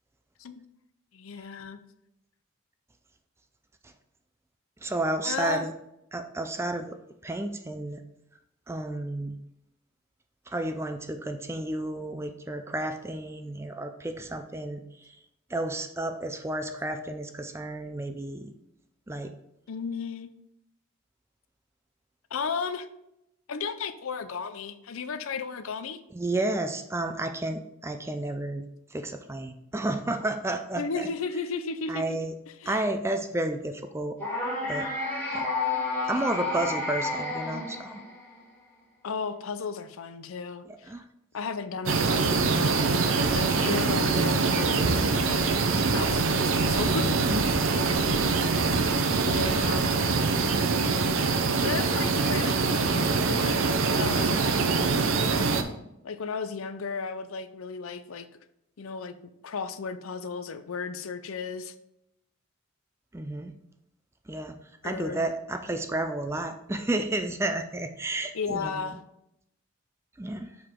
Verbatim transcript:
Yeah. So outside Uh, of out- outside of painting, um, are you going to continue with your crafting or pick something else up as far as crafting is concerned? Maybe like mm, um, I've done like origami. Have you ever tried origami? yes, um, I can I can never fix a plane. I I that's very difficult, but I'm more of a puzzle person, you know. So Oh, puzzles are fun too. yeah. I haven't done them in years. I remember when I was a kid, I would just puzzle books. Um, but that's like different um like when I was younger, I would like really like like you know like crossword puzzles or word searches hmm Yeah, I do or that. I play Scrabble a lot. It's, uh, yeah. yeah, yeah.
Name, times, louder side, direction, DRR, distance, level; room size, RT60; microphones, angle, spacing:
voice 1, 1.1-1.8 5.2-5.7 19.7-20.3 22.3-22.9 23.5-26.0 30.8-32.0 32.6-32.8 39.0-40.9 41.3-45.4 45.9-47.3 49.3-49.9 51.6-54.4 56.0-58.3 58.8-59.2 59.4-61.7 64.8-65.2 68.3-69.0, left 5 dB, 75° left, 11 dB, 0.5 m, -34 dB
voice 2, 4.8-5.7 6.1-7.0 7.2-8.0 8.7-9.4 10.5-15.2 15.5-18.5 19.1-19.4 26.1-28.7 28.9-31.1 31.9-32.3 32.7-34.2 34.7-34.9 35.3-35.5 36.1-38.0 40.7-41.1 45.8-46.0 47.3-47.4 63.1-63.5 64.3-64.6 64.8-68.8 70.2-70.5, right 2 dB, 10° right, 7 dB, 0.4 m, -31 dB
sound 1, 34.2-38.4, left 3 dB, 10° left, 1.7 m, -30 dB
sound 2, 41.9-55.6, right 4 dB, 70° right, 0.6 m, -24 dB
sound 3, 45.1-50.2, left 1 dB, 45° left, 0.9 m, -39 dB
6.8 x 4.7 x 3.7 m, 0.82 s
head